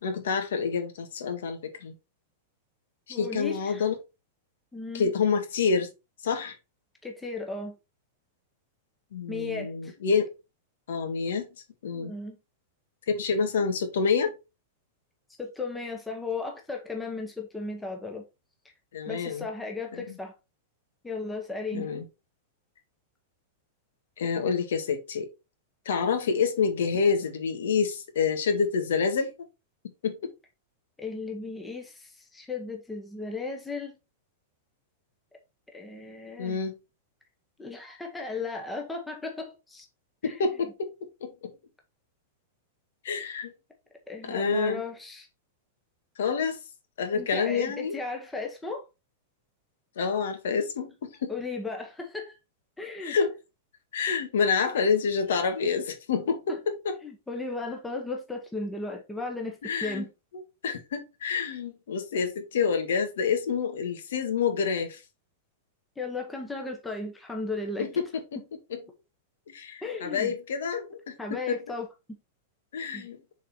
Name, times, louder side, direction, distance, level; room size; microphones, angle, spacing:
voice 1, 0.0-1.9 3.1-3.9 4.9-5.9 6.2-6.6 9.1-10.3 10.9-11.5 11.8-12.1 13.1-14.3 18.9-19.5 19.9-20.0 21.7-22.0 24.2-25.3 25.9-29.3 30.0-30.2 36.4-36.7 40.2-40.9 41.2-41.5 43.0-43.5 44.2-44.8 46.2-46.6 47.0-48.0 50.0-51.3 53.0-53.3 53.9-56.5 56.8-57.0 59.6-60.1 60.6-65.0 67.8-68.4 68.7-68.8 69.5-71.1 71.5-71.6 72.7-73.2, left 5 dB, 80° left, 2.0 m, -27 dB
voice 2, 3.1-3.8 4.7-5.1 7.0-7.7 9.3-9.9 11.9-12.4 15.4-18.2 19.1-20.3 21.0-21.9 31.0-33.9 35.7-36.6 37.6-39.9 40.2-40.4 44.1-45.3 47.1-48.8 51.3-52.4 52.8-53.2 56.5-56.6 57.0-60.1 66.0-67.9 69.8-70.3 71.2-71.9 72.9-73.1, left 3 dB, 5° left, 1.0 m, -35 dB
6.6 x 4.2 x 4.3 m
supercardioid pair, 175°, 0 cm